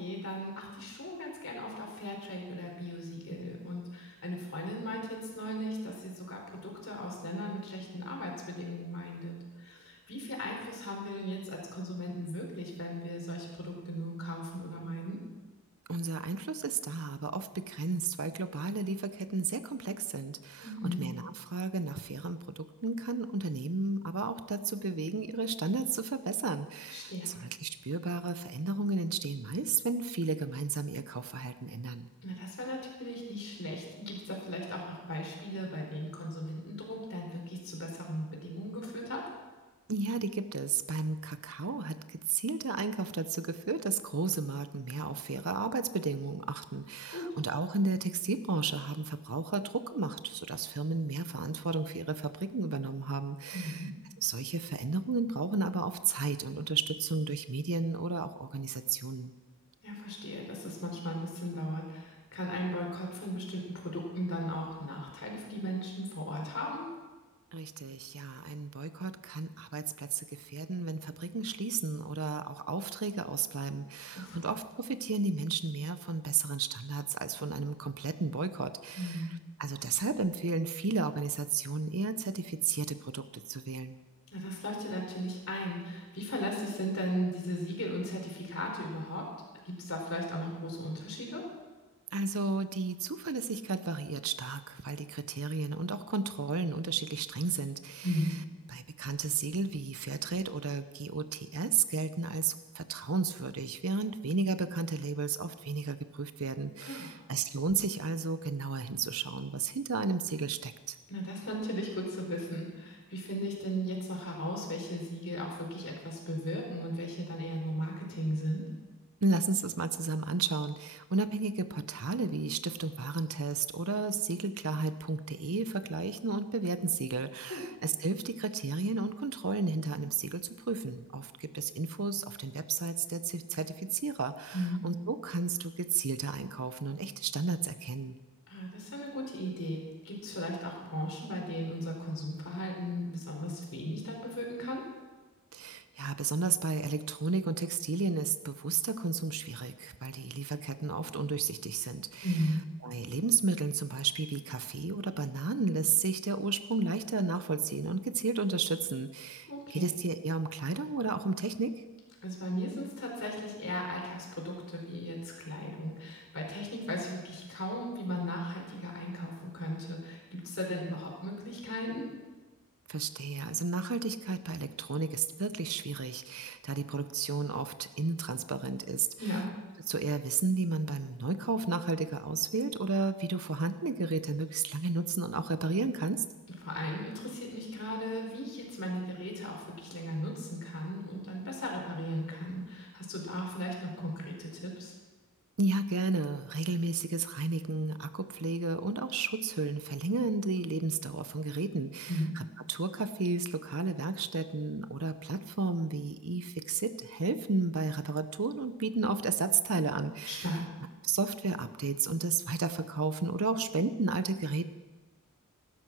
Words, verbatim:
dann achte ich schon ganz gerne oft auf Fairtrade oder Biosiegel. Und eine Freundin meinte jetzt neulich, dass sie sogar Produkte aus Ländern mit schlechten Arbeitsbedingungen meidet. Wie viel Einfluss haben wir denn jetzt als Konsumenten wirklich, wenn wir solche Produkte nur kaufen oder meiden? Unser Einfluss ist da, aber oft begrenzt, weil globale Lieferketten sehr komplex sind. Und mehr Mhm. Nachfrage nach fairen Produkten kann Unternehmen aber auch dazu bewegen, ihre Standards zu verbessern. So Verstehe. wirklich spürbare Veränderungen entstehen meist, wenn viele gemeinsam ihr Kaufverhalten ändern. Na, das wäre natürlich nicht schlecht. Gibt es da vielleicht auch noch Beispiele, bei denen Konsumentendruck dann wirklich zu besseren Bedingungen geführt hat? Ja, die gibt es. Beim Kakao hat gezielter Einkauf dazu geführt, dass große Marken mehr auf faire Arbeitsbedingungen achten. Und auch in der Textilbranche haben Verbraucher Druck gemacht, sodass Firmen mehr Verantwortung für ihre Fabriken übernommen haben. Mhm. Solche Veränderungen brauchen aber oft Zeit und Unterstützung durch Medien oder auch Organisationen. Ja, verstehe, dass es manchmal ein bisschen dauert. Kann ein Boykott von bestimmten Produkten dann auch Nachteile für die Menschen vor Ort haben? Richtig, ja. Ein Boykott kann Arbeitsplätze gefährden, wenn Fabriken schließen oder auch Aufträge ausbleiben. Und oft profitieren die Menschen mehr von besseren Standards als von einem kompletten Boykott. Mhm. Also deshalb empfehlen viele Organisationen eher zertifizierte Produkte zu wählen. Ja, das leuchtet natürlich ein. Wie verlässlich sind denn diese Siegel und Zertifikate überhaupt? Gibt es da vielleicht auch noch große Unterschiede? Also die Zuverlässigkeit variiert stark, weil die Kriterien und auch Kontrollen unterschiedlich streng sind. Mhm. Bei bekannte Siegel wie Fairtrade oder G O T S gelten als vertrauenswürdig, während weniger bekannte Labels oft weniger geprüft werden. Es lohnt sich also, genauer hinzuschauen, was hinter einem Siegel steckt. Na, das ist natürlich gut zu wissen. Wie finde ich denn jetzt noch heraus, welche Siegel auch wirklich etwas bewirken und welche dann eher nur Marketing sind? Lass uns das mal zusammen anschauen. Unabhängige Portale wie Stiftung Warentest oder siegelklarheit punkt de vergleichen und bewerten Siegel. Es hilft, die Kriterien und Kontrollen hinter einem Siegel zu prüfen. Oft gibt es Infos auf den Websites der Zertifizierer. Und Mhm. so kannst du gezielter einkaufen und echte Standards erkennen. Ah, das ist ja eine gute Idee. Gibt es vielleicht auch Branchen, bei denen unser Konsumverhalten besonders wenig dann bewirken kann? Ja, besonders bei Elektronik und Textilien ist bewusster Konsum schwierig, weil die Lieferketten oft undurchsichtig sind. Mhm. Bei Lebensmitteln zum Beispiel wie Kaffee oder Bananen lässt sich der Ursprung leichter nachvollziehen und gezielt unterstützen. Geht es Okay. dir eher um Kleidung oder auch um Technik? Also bei mir sind es tatsächlich eher Alltagsprodukte wie jetzt Kleidung. Bei Technik weiß ich wirklich kaum, wie man nachhaltiger einkaufen könnte. Gibt es da denn überhaupt Möglichkeiten? Verstehe. Also Nachhaltigkeit bei Elektronik ist wirklich schwierig, da die Produktion oft intransparent ist. Ja. Willst du eher wissen, wie man beim Neukauf nachhaltiger auswählt oder wie du vorhandene Geräte möglichst lange nutzen und auch reparieren kannst? Vor allem interessiert mich gerade, wie ich jetzt meine Geräte auch wirklich länger nutzen kann und dann besser reparieren kann. Hast du da vielleicht noch konkrete Tipps? Ja, gerne. Regelmäßiges Reinigen, Akkupflege und auch Schutzhüllen verlängern die Lebensdauer von Geräten. Mhm. Reparaturcafés, lokale Werkstätten oder Plattformen wie iFixit helfen bei Reparaturen und bieten oft Ersatzteile an. Stark. Software-Updates und das Weiterverkaufen oder auch Spenden alter Geräte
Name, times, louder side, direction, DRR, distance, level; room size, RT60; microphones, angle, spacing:
voice 1, 0.0-15.2 20.6-21.0 26.9-27.3 32.2-39.2 47.1-47.2 53.5-53.9 59.8-66.9 74.1-74.4 78.9-79.4 84.3-89.3 89.6-91.4 98.0-98.3 106.8-107.1 111.1-118.6 127.5-127.6 134.5-134.8 138.5-139.8 140.0-144.8 152.2-152.6 159.5-159.8 162.2-172.1 179.2-179.5 186.6-194.9 202.1-202.3 210.3-210.6, equal, 65° left, 1 dB, 4.6 m, -37 dB
voice 2, 15.9-27.3 27.6-32.1 39.9-53.8 54.2-59.3 67.5-79.2 79.6-84.0 92.1-98.0 98.7-110.9 119.2-138.2 145.5-152.3 152.8-161.7 172.9-179.1 179.9-186.2 195.6-202.1 202.7-210.4 211.0-214.7, right 4 dB, 75° right, 12 dB, 0.8 m, -33 dB
16.0 x 12.5 x 6.2 m, 1.2 s
head